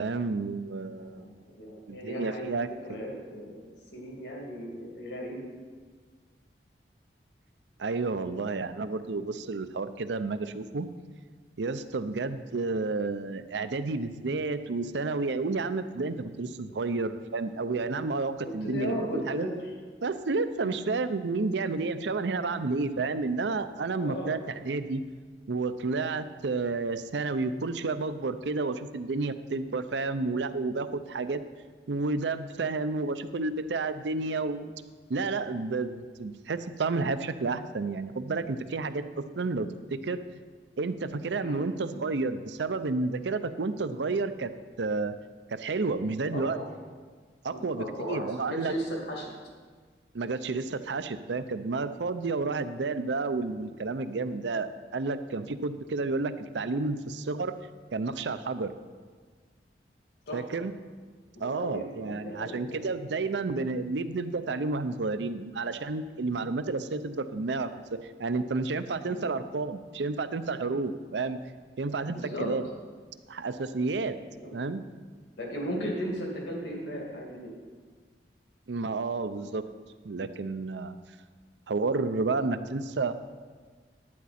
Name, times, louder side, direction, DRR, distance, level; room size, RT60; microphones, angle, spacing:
voice 1, 0.0-1.3 1.9-2.7 7.8-10.9 11.6-19.5 20.0-25.0 25.5-31.4 31.9-34.7 35.1-40.2 40.8-44.5 44.8-45.1 45.5-46.6 47.4-48.7 50.1-57.5 57.9-58.7 60.3-60.7 61.4-71.4 71.8-72.6 73.3-74.2 74.5-74.8 78.7-79.6 80.0-81.0 81.7-83.1, right 3 dB, 80° right, 11 dB, 0.6 m, -31 dB
voice 2, 0.9-2.5 2.8-5.4 18.4-19.5 20.6-20.7 24.0-24.3 41.3-41.6 46.3-46.7 47.5-49.3 60.3-60.4 61.3-62.8 69.1-69.3 72.1-72.5 74.3-74.5 75.4-77.5, equal, 70° left, -1 dB, 2.4 m, -36 dB
11.0 x 9.4 x 4.2 m, 1.5 s
head